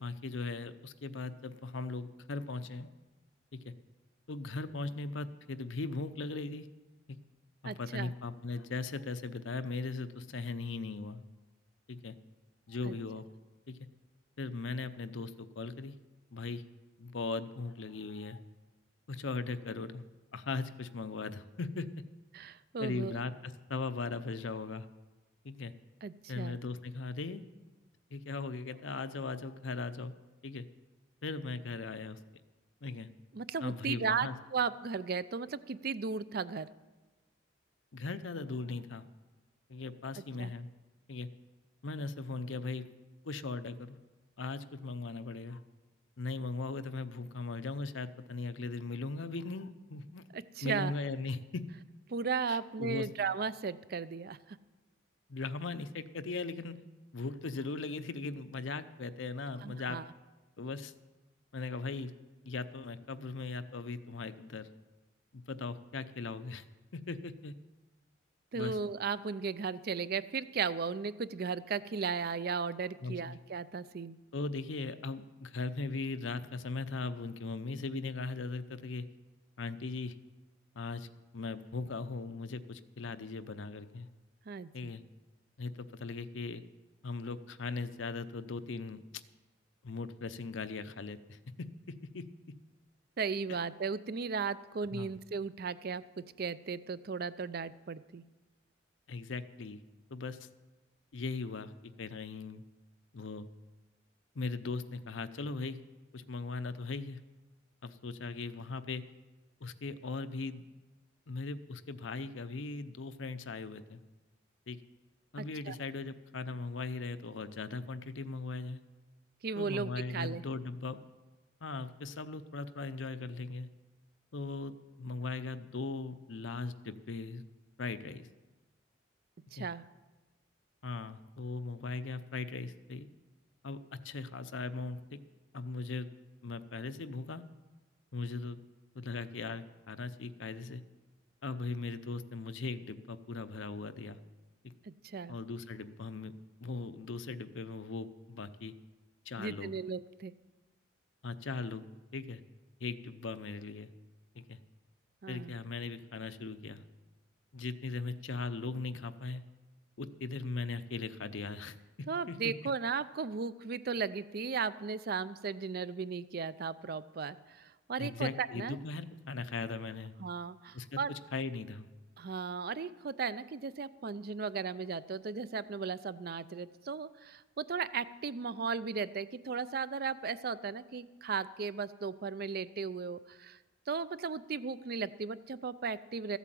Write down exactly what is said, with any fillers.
बाकी जो है उसके बाद जब हम लोग घर पहुँचे, ठीक है? तो घर पहुँचने के बाद फिर भी भूख लग रही थी, ठीक? अब पता अच्छा, नहीं पापा ने जैसे-तैसे बिताया, मेरे से तो सहन ही नहीं हुआ, ठीक है? जो भी हुआ अच्छा। हो, ठीक है? फिर मैंने अपने दोस्त को कॉल करी, भाई बहुत भूख लगी हुई है, कुछ ऑर्डर करो ना, आज कुछ मँगवा दो। ओहो! करीब रात का सवा बारह बज रहा होगा, ठीक है? फिर अच्छा, मेरे दोस्त ने कहा, "अरे! ये क्या हो गया?" कहता है, "आ जाओ, आ जाओ, घर आ जाओ।" ठीक है? फिर मैं घर आया उसके, ठीक है? मतलब अब उतनी भाई रात वहाँ को आप घर गए तो मतलब कितनी दूर था घर? घर ज़्यादा दूर नहीं था, ठीक है? पास ही में अच्छा, है, ठीक है? मैंने उसे फ़ोन किया, "भाई कुछ ऑर्डर करो, आज कुछ मँगवाना पड़ेगा, नहीं मँगवाओगे तो मैं भूखा मर जाऊँगा शायद, पता नहीं अगले दिन मिलूँगा भी नहीं, अच्छा, मिलूँगा या नहीं।" पूरा आपने वो ड्रामा सेट कर दिया। ड्रामा नहीं सेट कर दिया लेकिन भूख तो ज़रूर लगी थी, लेकिन मज़ाक कहते हैं ना, हाँ, मज़ाक। तो बस मैंने कहा, "भाई या तो मैं कब्र में या तो अभी तुम्हारे दर, बताओ क्या खिलाओगे?" बस तो आप उनके घर चले गए, फिर क्या हुआ? उनने कुछ घर का खिलाया या ऑर्डर हाँ किया? जी। क्या था सीन? तो देखिए अब घर में भी रात का समय था, अब उनकी मम्मी से भी नहीं कहा जा सकता था कि आंटी जी आज मैं भूखा हूँ, मुझे कुछ खिला दीजिए बना कर के, हाँ ठीक जी। है? नहीं तो पता लगे कि हम लोग खाने से ज़्यादा तो दो तीन मूड फ्रेशिंग गालियाँ खा लेते। सही बात है, उतनी रात को हाँ, नींद से उठा के आप कुछ कहते तो थोड़ा तो डाँट पड़ती। एग्ज़ैक्टली। तो बस यही हुआ कि कहीं न कहीं वो मेरे दोस्त ने कहा चलो भाई कुछ मँगवाना तो है ही है। अब सोचा कि वहाँ पे उसके और भी मेरे उसके भाई का भी दो फ्रेंड्स आए हुए थे, ठीक। अब ये अच्छा, डिसाइड हुआ जब खाना मँगवा ही रहे हैं तो और ज़्यादा क्वांटिटी में मँगवाया जाए। कि तो वो लोग भी खा मँगवाए लें। दो डब्बा हाँ, कि सब लोग थोड़ा-थोड़ा एन्जॉय कर लेंगे। तो मँगवाएगा दो लार्ज डिब्बे फ्राइड राइस, ठीक है। अच्छा, हाँ, तो वो मँगवाया गया फ्राइड राइस भी, अब अच्छे खासा अमाउंट ठीक। अब मुझे मैं पहले से भूखा, मुझे तो तो लगा कि यार खाना चाहिए कायदे से। अब भाई मेरे दोस्त ने मुझे एक डिब्बा पूरा भरा हुआ दिया, ठीक। अच्छा, और दूसरा डिब्बा में वो दूसरे डिब्बे में वो बाकी चार जितने लोग लोग थे। हाँ, चार लोग, ठीक है। एक डिब्बा मेरे लिए, ठीक है। फिर हाँ, क्या मैंने भी खाना शुरू किया। जितनी देर में चार लोग नहीं खा पाए, उतनी देर में मैंने अकेले खा लिया। तो आप देखो ना आपको भूख भी तो लगी थी, आपने शाम से डिनर भी नहीं किया था प्रॉपर और एक होता है एग्ज़ैक्टली ना दोपहर में खाना खाया था मैंने, हाँ, उसके बाद और कुछ खाया ही नहीं था। हाँ, और एक होता है ना कि जैसे आप फंक्शन वगैरह में जाते हो तो जैसे आपने बोला सब नाच रहे थे तो वो थोड़ा एक्टिव माहौल भी रहता है कि थोड़ा सा अगर आप ऐसा होता है ना कि खा के बस दोपहर में लेटे हुए हो तो मतलब उतनी भूख नहीं लगती बट जब आप एक्टिव रहते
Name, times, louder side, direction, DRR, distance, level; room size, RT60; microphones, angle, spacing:
voice 1, 0.0-2.9 3.5-3.7 4.3-6.7 7.1-7.2 7.6-11.2 11.9-12.1 12.7-13.2 13.7-13.8 14.4-16.0 16.3-16.6 17.0-18.4 19.1-20.0 20.3-21.9 22.8-24.9 25.4-25.7 26.3-27.4 28.1-30.1 30.4-30.7 31.2-32.2 32.8-33.1 33.6-34.3 37.9-39.0 39.7-40.7 41.1-41.3 41.8-42.9 43.2-44.0 44.4-45.6 46.2-50.2 50.6-51.6 52.5-53.1 55.3-56.8 57.1-60.0 60.6-60.9 61.5-62.1 62.4-64.7 65.3-66.6 66.9-67.5 68.5-68.8 73.0-73.3 74.3-79.0 79.6-80.1 80.8-81.1 81.3-84.1 84.7-85.0 85.6-86.6 87.0-89.0 89.8-91.4 92.1-92.2 94.9-95.1 99.1-99.8 100.1-100.4 101.1-102.6 103.1-103.5 104.3-105.8 106.1-107.2 107.8-109.0 109.6-110.7 111.3-114.0 114.7-114.8 115.3-118.8 119.6-121.0 121.6-123.7 124.3-127.4 127.8-128.3 129.6-129.7 130.8-133.1 133.6-135.2 135.5-136.1 136.4-137.4 138.1-138.6 138.9-140.8 141.4-144.2 145.3-146.3 146.6-148.7 149.3-149.7 151.2-151.8 152.1-152.4 152.8-153.9 154.4-154.6 155.3-156.8 157.5-159.4 160.0-161.8 162.3-162.5 168.0-170.1 170.7-171.9, left 3 dB, 85° left, 11 dB, 0.7 m, -39 dB
voice 2, 7.6-8.1 12.8-13.0 22.3-23.2 26.0-26.6 33.3-36.7 40.2-40.5 50.3-50.9 52.1-54.6 59.6-60.1 68.5-74.2 84.5-84.9 93.2-98.2 115.4-115.8 119.4-120.4 129.5-129.8 144.8-145.4 149.4-150.3 155.2-155.6 162.1-168.8 170.2-171.1 172.2-183.6 183.9-186.4, right 5 dB, 55° right, 16 dB, 0.5 m, -36 dB
14.5 x 8.2 x 7.6 m, 1.2 s
head